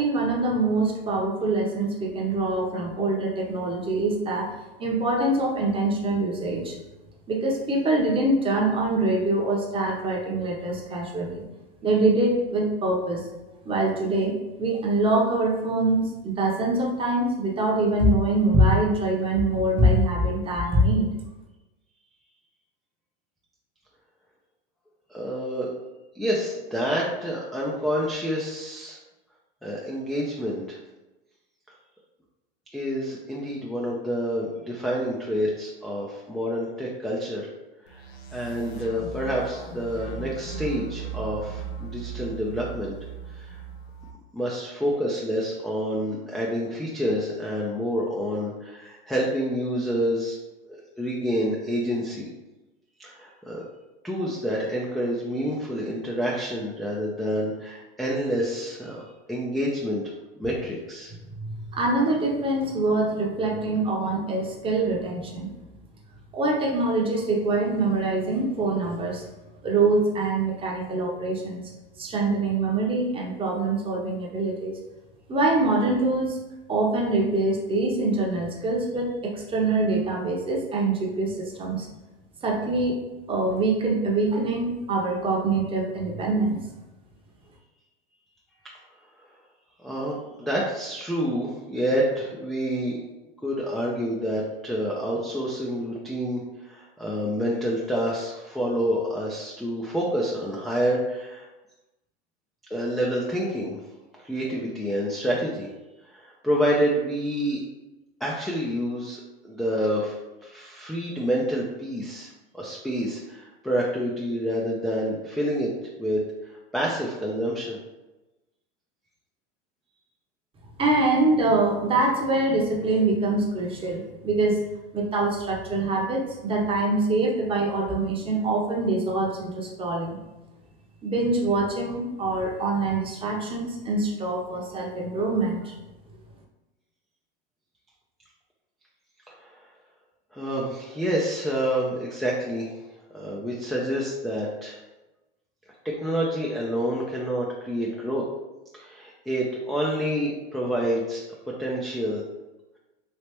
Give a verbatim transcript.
One of the most powerful lessons we can draw from older technology is the importance of intentional usage. Because people didn't turn on radio or start writing letters casually, they did it with purpose. While today we unlock our phones dozens of times without even knowing why, driven more by habit than need. Uh, yes, that uh, unconscious uh, engagement is indeed one of the defining traits of modern tech culture and uh, perhaps the next stage of digital development must focus less on adding features and more on helping users regain agency. Uh, Tools that encourage meaningful interaction rather than endless uh, engagement metrics. Another difference worth reflecting on is skill retention. All technologies required memorizing phone numbers, rules, and mechanical operations, strengthening memory and problem solving abilities. While modern tools often replace these internal skills with external databases and G P S systems, subtly uh, weaken, weakening our cognitive independence. Uh, that's true, yet we could argue that uh, outsourcing routine uh, mental tasks follow us to focus on higher uh, level thinking, creativity, and strategy, provided we actually use the f- freed mental peace or space productivity rather than filling it with passive consumption. And uh, that's where discipline becomes crucial because without structured habits, the time saved by automation often dissolves into scrolling, binge watching, or online distractions instead of self improvement. Um, yes, um, exactly, uh, which suggests that technology alone cannot create growth. It only provides a potential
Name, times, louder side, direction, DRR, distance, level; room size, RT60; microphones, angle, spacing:
voice 1, 0.0-6.8 7.3-11.4 11.8-13.3 13.6-21.1 61.4-65.5 66.3-69.2 69.6-71.7 72.0-74.7 75.3-76.4 76.7-81.9 82.4-83.0 83.3-86.6 120.8-124.6 124.9-130.2 131.0-135.7, right 2 dB, 20° right, -1 dB, 0.7 m, -24 dB
voice 2, 25.1-25.7 26.1-29.0 29.6-30.8 32.7-37.5 37.8-38.0 38.3-42.9 43.3-43.6 44.3-50.4 51.0-52.3 53.0-53.6 54.0-60.0 60.4-61.1 89.8-92.9 93.4-101.5 102.7-103.8 104.2-105.7 106.0-107.6 108.2-110.1 110.4-112.3 112.5-115.7 116.0-117.8 139.3-139.5 140.3-142.8 143.1-144.8 145.8-148.2 148.7-151.2 151.6-152.2, equal, ahead, -5 dB, 0.3 m, -28 dB
sound 1, 37.9-44.1, right 5 dB, 85° left, 0.7 m, -37 dB
3.3 x 2.9 x 2.9 m, 1.0 s
hypercardioid pair, 105°, 30 cm